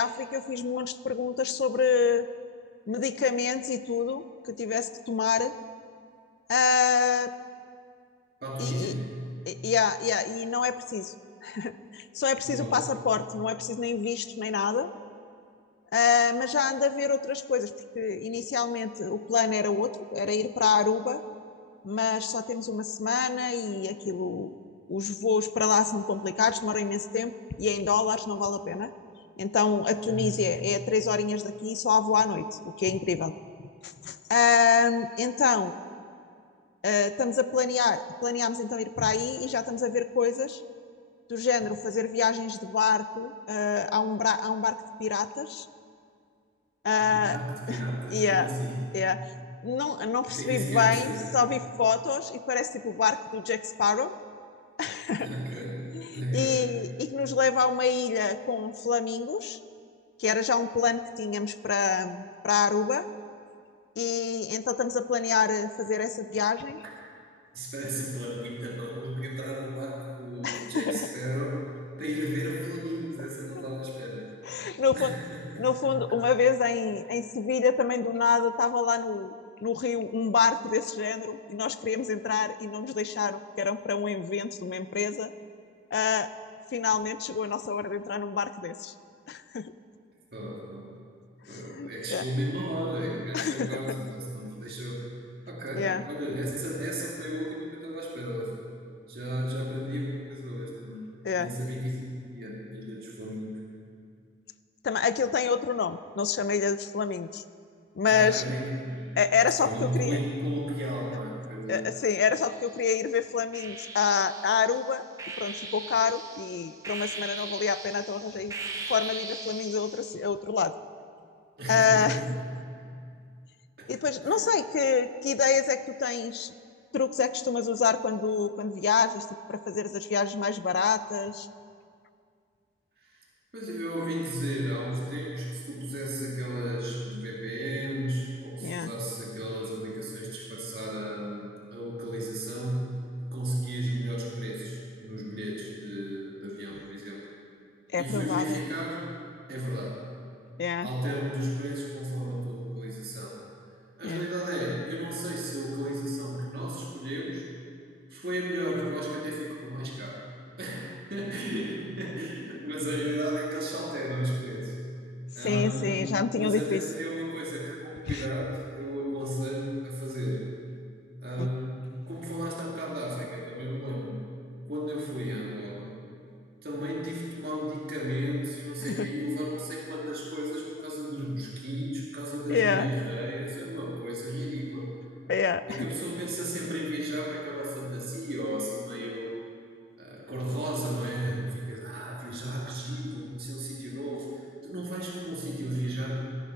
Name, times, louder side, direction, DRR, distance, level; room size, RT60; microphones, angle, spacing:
voice 1, 0.0-2.3 2.9-5.5 6.5-7.3 8.6-8.9 9.5-11.1 11.4-14.9 15.9-21.2 21.8-24.5 24.9-27.3 27.6-28.9 29.4-33.3 34.0-35.7 36.8-40.6 41.3-45.7 46.8-47.4 47.7-48.5 48.9-49.2 49.6-54.1 54.8-55.3 55.9-59.6 60.2-63.1 64.0-66.8 70.4-70.9 74.5-75.1 75.6-79.3 79.6-85.3 85.9-86.3 86.7-88.9 89.3-89.7 91.7-92.2 93.3-93.7 95.8-96.0 101.2-101.5 104.8-107.4 108.0-108.4 109.2-110.2 111.7-115.0 115.4-118.5 118.9-120.7 121.7-122.2 123.9-126.5 126.9-131.5 138.6-138.9 147.9-148.6 150.6-150.9 154.0-154.3 165.4-166.8 168.1-168.2 171.4-171.5 179.0-179.1 182.5-182.9 185.3-185.8, left 6 dB, 65° left, 14 dB, 0.3 m, -26 dB
voice 2, 8.4-9.1 12.4-12.9 30.1-30.3 47.0-49.0 50.3-51.2 55.2-56.6 66.8-66.9 67.5-71.6 72.0-74.3 74.9-76.2 90.3-91.0 91.5-95.1 95.5-98.5 99.1-101.0 101.3-103.6 108.1-109.2 109.6-111.8 121.6-122.7 123.8-123.9 124.2-124.5 133.0-133.2 133.5-143.0 143.3-147.2 148.0-149.0 149.5-150.1 150.8-153.4 154.0-157.5 158.1-160.2 160.6-164.8 165.3-170.5 171.2-174.2 174.7-176.0 176.6-184.9 185.7-189.4 190.0-196.1, equal, 55° right, -5 dB, 2.1 m, -34 dB
sound 1, 112.1-112.9 113.5-120.2, right 3 dB, 20° right, 0.7 m, -39 dB
14.0 x 10.5 x 4.5 m, 2.2 s
head